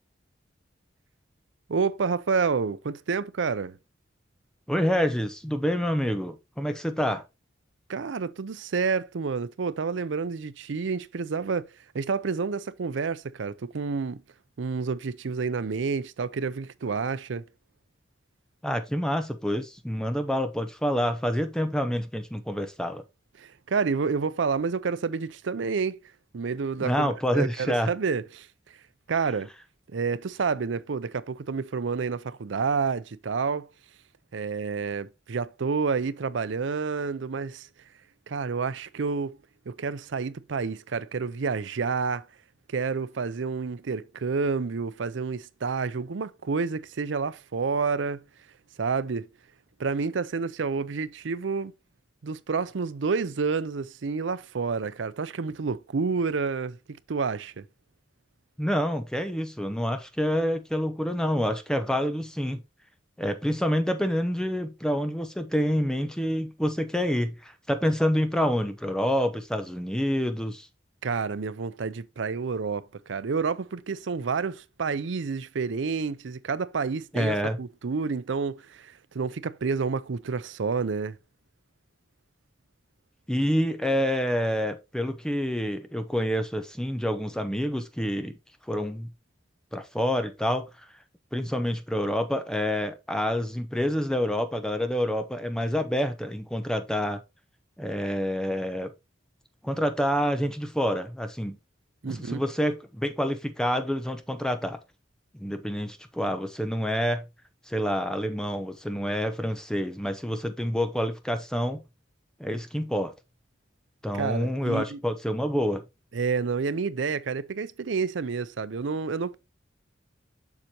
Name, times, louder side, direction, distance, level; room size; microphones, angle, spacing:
voice 1, 1.7-3.8 7.9-11.7 11.9-14.2 14.6-17.4 23.4-26.0 26.3-28.5 29.1-29.5 29.9-33.7 34.3-37.7 38.3-39.4 39.7-42.3 42.7-48.2 48.8-49.3 49.8-51.7 52.2-56.8 57.1-57.6 71.0-81.2 102.0-102.4 114.1-115.0 116.1-119.4, right 5 dB, 75° right, 0.5 m, -29 dB
voice 2, 4.7-7.2 18.6-23.0 26.8-27.9 58.6-62.6 63.2-70.7 77.1-77.6 83.3-88.4 88.7-89.1 89.7-90.7 91.3-97.2 97.8-98.9 99.6-101.6 102.0-104.8 105.3-107.2 107.7-111.8 112.4-113.1 114.0-115.8, equal, 5° left, 0.8 m, -27 dB
7.2 x 6.4 x 2.9 m
head